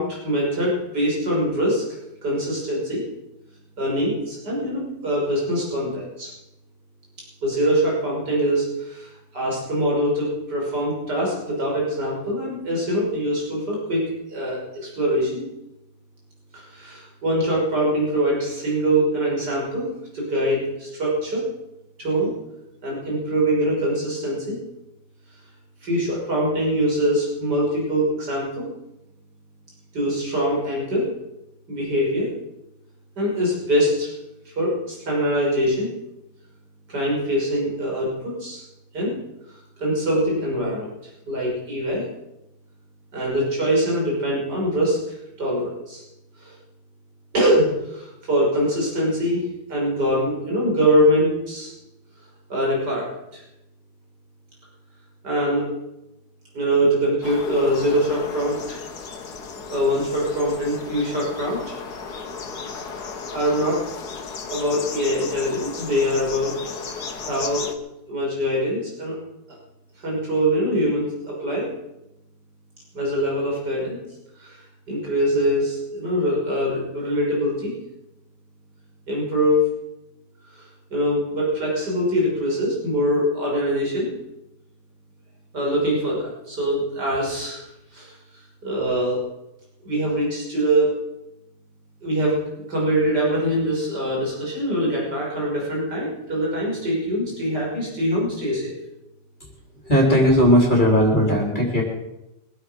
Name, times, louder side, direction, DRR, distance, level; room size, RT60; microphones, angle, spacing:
voice 1, 0.0-1.8 2.2-3.0 3.8-6.3 7.4-14.0 14.3-15.4 16.5-19.9 20.1-21.4 22.0-22.3 22.8-24.6 25.8-28.6 29.9-31.0 31.7-32.3 33.2-34.1 34.4-35.9 36.9-38.6 38.9-39.1 39.8-40.9 41.3-42.0 43.1-46.0 46.4-46.5 47.3-49.4 49.7-51.7 52.5-53.1 53.3-53.4 55.2-55.6 56.5-58.8 59.7-61.7 63.3-63.8 64.5-66.5 67.2-67.6 68.1-69.1 70.0-71.7 72.9-74.0 74.4-74.6 74.9-77.7 79.1-79.6 80.6-84.1 85.5-87.7 87.9-89.2 89.8-90.9 92.0-92.4 92.7-98.7, equal, 65° right, -4 dB, 6.7 m, -23 dB
sound 1, 57.2-67.7, left 5 dB, 65° left, 2.0 m, -35 dB
voice 2, 99.8-101.8, equal, 25° left, -2 dB, 4.1 m, -17 dB
23.5 x 9.3 x 6.4 m, 0.91 s
omnidirectional pair, 1.9 m